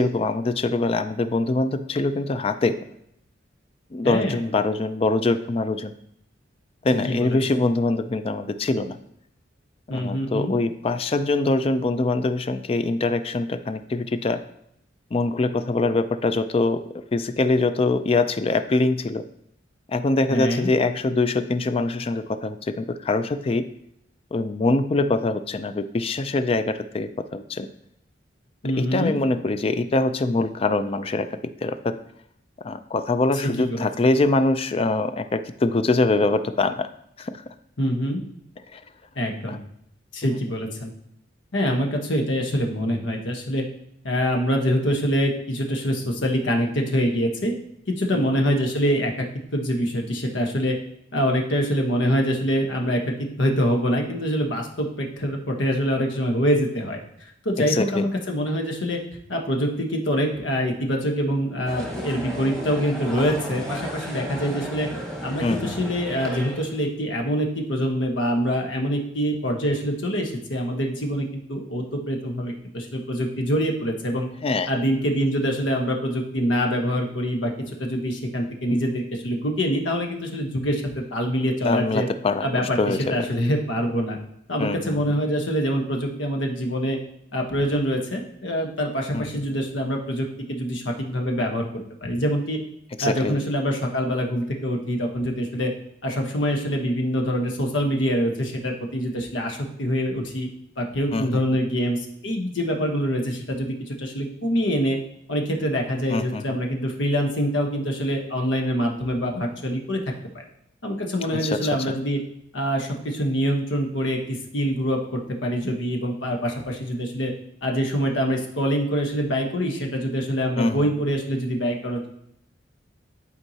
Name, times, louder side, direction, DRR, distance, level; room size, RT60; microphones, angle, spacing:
voice 1, 0.0-2.8 3.9-5.9 6.8-9.0 9.9-14.4 15.1-16.8 17.1-19.2 19.9-23.6 24.3-27.7 28.8-31.9 32.6-36.9 37.2-37.3 38.7-38.8 39.5-39.6 40.3-40.4 57.6-58.1 65.4-65.9 74.4-74.7 81.6-82.5 82.8-83.0 84.6-85.2 89.1-89.4 93.0-93.4 101.1-101.4 106.1-106.6 111.3-111.7 120.6-120.9, left 2 dB, 30° left, 11 dB, 0.4 m, -23 dB
voice 2, 4.0-4.4 7.1-7.6 9.9-10.5 20.3-20.7 28.6-29.1 33.4-33.9 37.8-38.2 39.2-39.6 40.1-40.9 41.5-43.6 44.0-47.6 47.9-49.3 49.5-50.8 51.1-57.0 57.4-59.0 59.3-64.9 65.2-74.3 74.7-77.5 77.8-82.1 82.4-84.2 84.5-87.0 87.3-91.7 92.0-92.6 93.0-95.7 96.0-100.5 100.8-105.0 105.3-110.0 110.8-112.2 112.5-117.3 117.6-122.1, equal, 85° left, 2 dB, 1.1 m, -25 dB
sound 1, 61.7-66.9, equal, 5° left, 1.1 m, -34 dB
11.0 x 4.5 x 2.8 m, 0.75 s
head